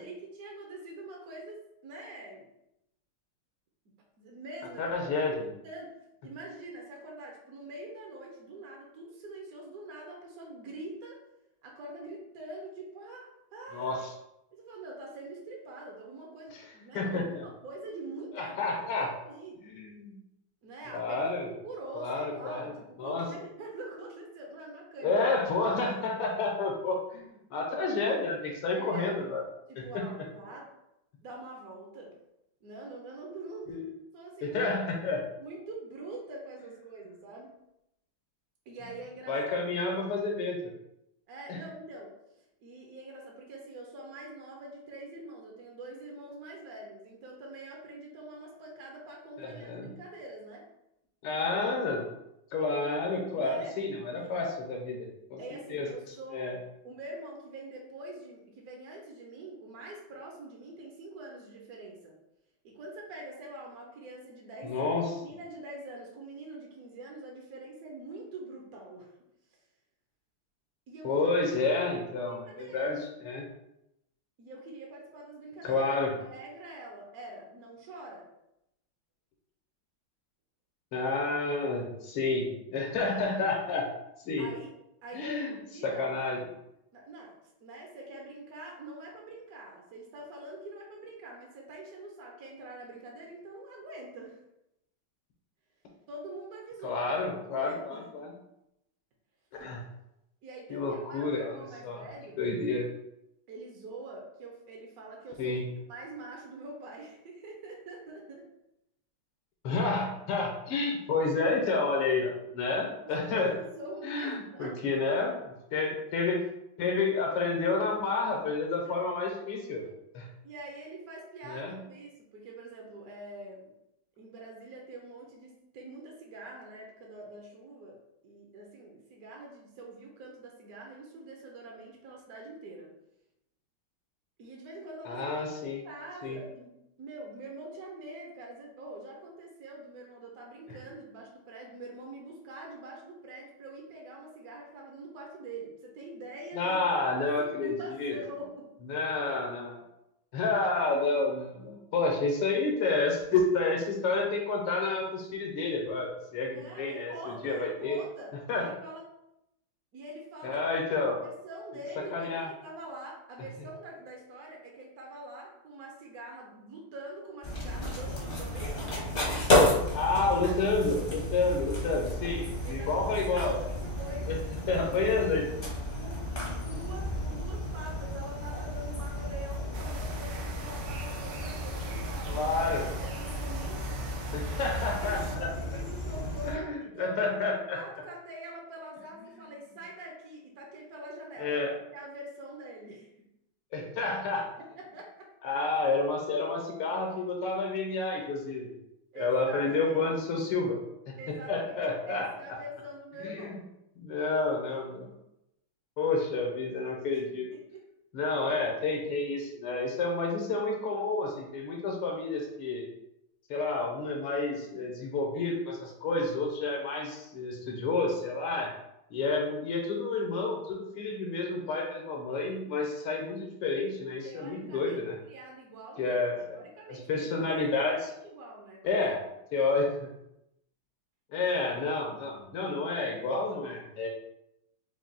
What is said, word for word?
E que tinha acontecido uma coisa, né? Mesmo. A tragédia. Imagina, se acordar, tipo, no meio da noite, do nada, tudo silencioso, do nada, a pessoa grita, acorda gritando, tipo, ah, ah. Nossa. E você fala, meu, tá sendo estripado, tem alguma coisa, né? Alguma coisa de muito ali, né? Claro, curou, claro, claro. Tipo, nossa. Não aconteceu, não é bacana. É, pô. A tragédia, tem que sair é, correndo, cara. Tipo, ah, dá uma volta. Não, não, não, não, não. Só assim, tipo, muito bruta com essas coisas, sabe? E aí é engraçado. Vai caminhar pra fazer medo. É, não, então. E, e é engraçado, porque assim, eu sou a mais nova de três irmãos. Eu tenho dois irmãos mais velhos. Então também eu aprendi a tomar umas pancadas pra acompanhar as brincadeiras, né? Ah, claro, claro. É. Sim, não era fácil da vida. Com é certeza. Assim, eu sou, é. O meu irmão que vem depois, de, que vem antes de mim, o mais próximo de mim, tem cinco anos de diferença. E quando você pega, sei lá, uma criança de dez anos, uma menina de dez anos com um menino de quinze anos, a diferença é muito brutal. E eu pois é, então, é verdade. É. E eu queria participar das brincadeiras. Claro. A regra ela era, não chora. Ah, sim. Sim. Aí, aí, sacanagem. Não, né? Você quer brincar, não é pra brincar. Você está falando que não é pra brincar, mas você tá enchendo o saco. Quer entrar na brincadeira, então não aguenta. Todo mundo avisou. Claro, claro, claro, claro. E aí, que loucura, olha só, velho, que doideira. Ele zoa, que eu, ele fala que eu Sim. sou o mais macho do meu pai. Pois é, então, olha aí, né? Porque, né, teve, teve, aprendeu na marra, aprendeu da forma mais difícil. E aí ele faz piada né? com isso, porque, por exemplo, é, em Brasília tem um monte de, tem muita cigarra na época da, da chuva, e assim, cigarra, de, você ouvir o canto da cigarra ensurdecedoramente pela cidade inteira. E de vez em quando eu ah, sim, casa, sim. Meu, meu irmão tinha medo, cara. Dizia, oh, já aconteceu do meu irmão de eu estar brincando debaixo do prédio, do meu irmão me buscar debaixo do prédio pra eu ir pegar uma cigarra que estava no quarto dele. Pra você ter ideia. Ah, não acredito. Não, não. Ah, não, não. Poxa, isso aí, essa, essa história tem que contar para os filhos dele agora. Se é que é, tem, né? Se um dia vai ter. E ele fala ah, então, a versão dele, sacanear. Ele tava lá, a versão da, da história é que ele tava lá com uma cigarra, lutando com uma cigarra. Ah, lutando, lutando, lutando, sim, igual para igual. Foi assim. Claro. Eu catei ela pelas asas e falei, sai daqui, e taquei pela janela. É, é a versão dele. Ah, era uma, era uma cigarra que botava M M A, inclusive. Ela aprendeu com o Anderson Silva. Exatamente, essa é a versão do meu irmão. Não, não, não. Poxa vida, não acredito. Não, é, tem, tem isso, né? Isso é, mas isso é muito comum, assim, tem muitas famílias que, sei lá, um é mais é, desenvolvido com essas coisas, o outro já é mais estudioso, sei lá, e é, e é tudo irmão, tudo filho de mesmo pai, mesma mãe, mas sai muito diferente, né? Isso é muito doido, né? Igual, que é, as personalidades... Igual, né? É, teórico. É, não, não, não, não é igual, não é. É.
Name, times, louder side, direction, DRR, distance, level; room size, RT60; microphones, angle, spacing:
voice 1, 0.0-1.6 1.8-2.5 4.2-6.0 6.2-11.2 11.6-14.1 14.5-19.6 20.6-25.2 25.8-26.0 28.7-29.2 29.7-30.7 31.2-32.2 32.6-33.9 34.1-34.6 35.4-37.5 38.7-40.0 41.3-42.1 42.6-50.6 53.3-54.3 55.4-62.1 62.6-64.9 65.2-69.1 70.9-71.3 72.3-73.0 74.4-75.9 76.2-78.3 84.4-84.7 85.0-86.1 86.9-87.4 87.6-94.4 96.1-98.2 100.4-102.4 103.5-105.6 105.9-108.5 113.0-114.8 118.8-119.4 120.4-123.7 124.2-128.0 128.2-132.9 134.4-146.8 147.2-148.7 156.5-159.0 159.9-160.6 161.1-169.0 172.6-174.3 174.7-175.3 175.9-182.5 182.8-183.8 185.0-193.1 194.7-195.3 199.1-200.1 201.2-203.6 207.1-207.2 207.5-207.8 224.2-226.2 226.5-227.9 228.2-229.0, right 2 dB, 70° right, 0 dB, 0.8 m, -44 dB
voice 2, 4.8-5.5 13.7-14.1 16.9-17.4 18.4-19.1 19.6-20.2 20.9-21.4 22.0-23.2 25.0-27.2 27.5-29.4 29.8-30.1 33.7-33.9 34.4-35.2 39.3-40.7 41.5-41.6 49.4-49.9 51.2-52.1 52.5-55.0 55.3-55.4 55.7-55.9 56.3-56.6 64.6-65.2 71.0-73.0 73.2-73.4 75.6-76.1 80.9-83.9 84.2-84.5 85.1-85.5 85.8-86.4 96.8-98.3 99.5-99.8 100.7-101.5 101.8-102.0 102.4-102.9 105.4-105.6 109.6-113.5 114.0-116.4 116.8-119.8 120.1-120.3 121.5-121.8 135.1-135.8 136.2-136.4 140.7-140.8 146.5-148.1 148.8-149.8 150.3-157.1 157.4-158.0 158.5-158.7 160.4-161.2 162.1-162.5 169.9-173.6 174.3-174.4 174.7-175.5 182.3-182.8 184.3-185.5 186.4-187.8 191.4-191.7 193.7-194.5 195.4-198.7 199.1-200.8 201.1-202.3 203.2-203.6 203.9-205.1 206.0-207.5 208.1-212.8 213.5-218.7 219.1-225.2 226.0-226.6 226.9-228.0 228.8-229.2 229.5-230.1 231.3-234.1, left 3 dB, 80° left, 1 dB, 1.7 m, -30 dB
sound 1, 167.4-186.5, left 1 dB, 50° left, 0.6 m, -32 dB
sound 2, 179.7-185.4, right 3 dB, 90° right, 1.5 m, -43 dB
4.5 x 2.2 x 3.9 m, 0.84 s
omnidirectional pair, 2.4 m